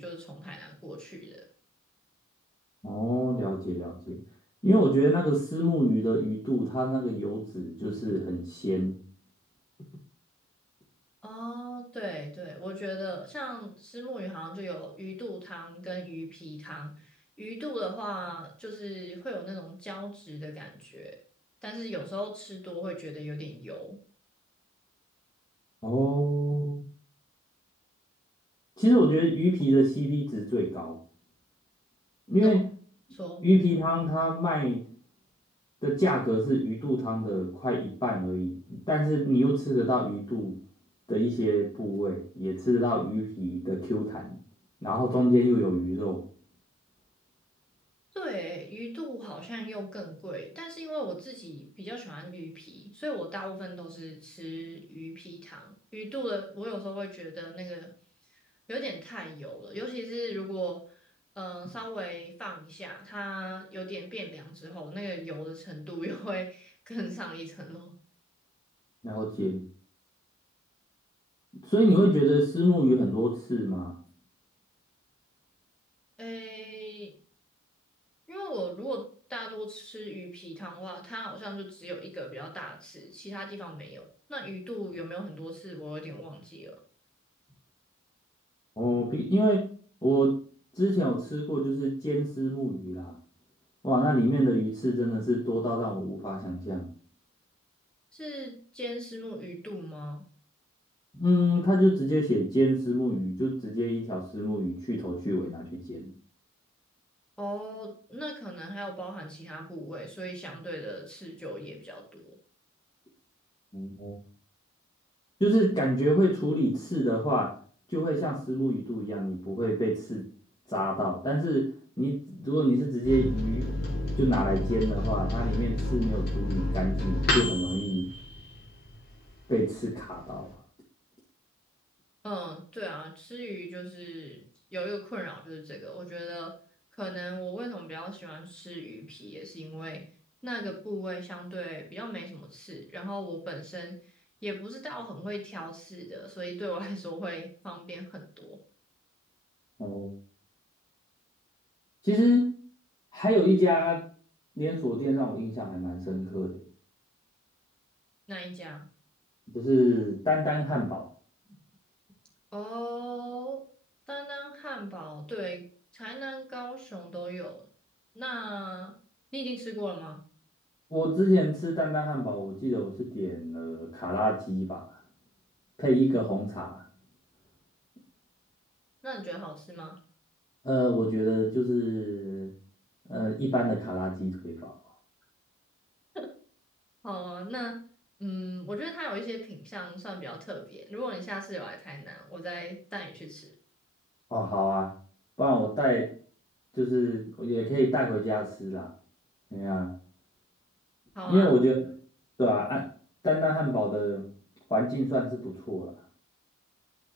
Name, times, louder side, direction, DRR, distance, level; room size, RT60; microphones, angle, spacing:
voice 1, 0.0-1.5 11.2-21.2 21.6-24.0 32.4-32.5 33.1-33.4 48.1-57.9 58.7-61.1 61.4-68.0 76.2-77.1 78.3-79.0 79.3-86.8 98.1-100.2 107.4-112.4 132.2-134.4 134.7-136.5 137.0-140.0 140.4-144.0 144.4-148.6 158.3-158.8 162.5-163.6 164.1-165.7 165.9-167.7 168.1-169.0 169.3-170.2 179.0-180.0 186.1-186.3 187.0-187.8 188.2-193.5 201.1-201.5, equal, 5° left, 0 dB, 2.2 m, -38 dB
voice 2, 2.8-4.2 4.6-9.0 25.8-26.8 28.8-31.0 32.3-32.6 33.4-34.8 35.8-40.5 41.1-44.4 44.8-46.2 69.0-69.6 71.6-73.9 88.8-89.6 90.0-90.4 90.8-93.2 93.8-96.9 101.1-106.1 113.7-114.1 115.4-117.5 117.9-120.2 120.7-121.7 122.0-123.7 124.2-128.1 129.5-130.5 149.8-150.1 152.0-152.5 153.1-154.0 154.6-156.6 159.5-161.0 170.9-174.8 175.8-176.8 180.6-182.5 183.1-184.7 194.3-194.9 195.4-196.1 196.8-198.9 199.5-199.9 201.3-201.8 202.4-202.9 203.2-204.2 204.7-205.9, equal, 20° left, -4 dB, 2.0 m, -26 dB
Microwave oven, 123.0-129.1 129.5-129.6 129.9-130.5, left 1 dB, 50° left, 2.8 m, -30 dB
12.0 x 5.6 x 3.0 m, 0.43 s
head